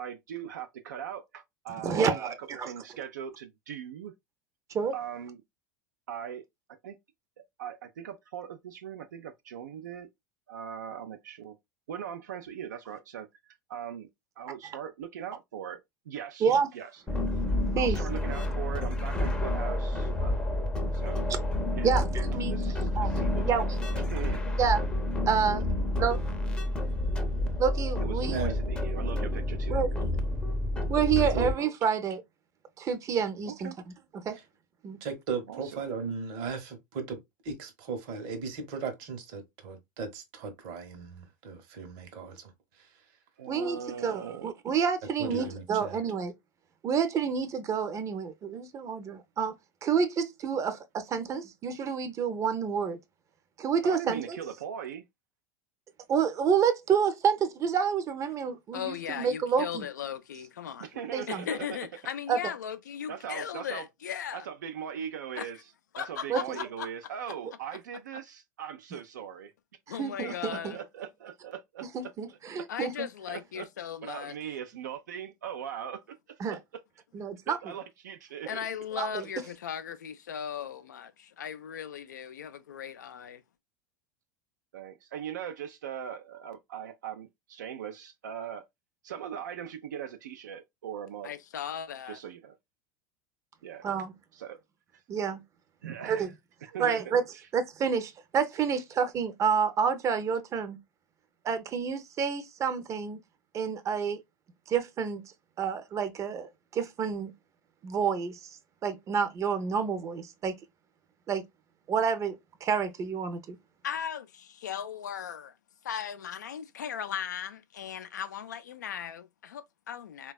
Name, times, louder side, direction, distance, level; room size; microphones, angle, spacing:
voice 1, 0.0-2.3 2.6-4.1 4.9-5.4 6.1-6.4 6.8-7.0 7.6-10.1 10.5-11.6 11.9-13.3 13.7-14.1 14.4-17.0 17.7-20.6 20.9-21.3 21.7-21.9 22.3-23.7 24.1-24.4 28.0-30.0 33.5-33.8 35.5-35.8 43.4-44.5 45.4-45.5 53.8-55.0 60.8-61.8 63.1-63.9 64.3-65.6 66.0-69.5 70.2-71.9 73.3-73.7 74.0-76.2 77.5-78.6 84.7-88.6 89.0-91.3 92.1-92.6 93.6-93.8 94.3-94.6 95.8-96.3 96.7-97.0 97.4-97.5, right 9 dB, 85° right, 0.4 m, -40 dB
voice 2, 1.8-2.7 4.7-4.9 14.6-14.8 16.4-16.7 17.7-18.0 21.8-22.6 23.0-23.1 23.4-23.8 24.6-24.8 25.3-25.6 26.0-26.2 27.6-28.4 29.7-29.9 30.9-32.2 32.8-33.9 34.3-34.4 34.8-35.0 43.5-46.3 46.8-49.5 49.8-53.0 53.6-54.4 56.1-59.8 61.1-61.4 62.3-62.4 66.3-66.4 69.9-70.7 71.9-73.1 76.4-76.6 77.1-77.6 79.0-79.2 93.8-94.1 95.1-95.4 96.0-96.3 96.8-97.2 97.5-100.8 101.4-103.2 103.5-104.2 104.7-105.2 105.6-107.3 107.8-108.5 108.8-110.6 111.3-111.4 111.9-112.4 112.6-113.6, right 6 dB, 35° right, 0.5 m, -29 dB
sound 1, 17.1-31.5, left 1 dB, 10° left, 0.6 m, -29 dB
voice 3, 28.3-28.7 31.3-31.5 35.0-37.2 37.4-42.5 42.8-42.9 45.2-46.0, right 5 dB, 55° right, 0.9 m, -36 dB
voice 4, 58.7-60.9 61.3-64.5 65.4-65.5 65.9-66.9 69.9-70.8 72.7-74.3 78.5-83.4 91.2-92.2 113.8-115.5 115.8-120.3, left 8 dB, 85° left, 0.4 m, -37 dB
3.3 x 2.2 x 2.2 m
hypercardioid pair, 90°, 9 cm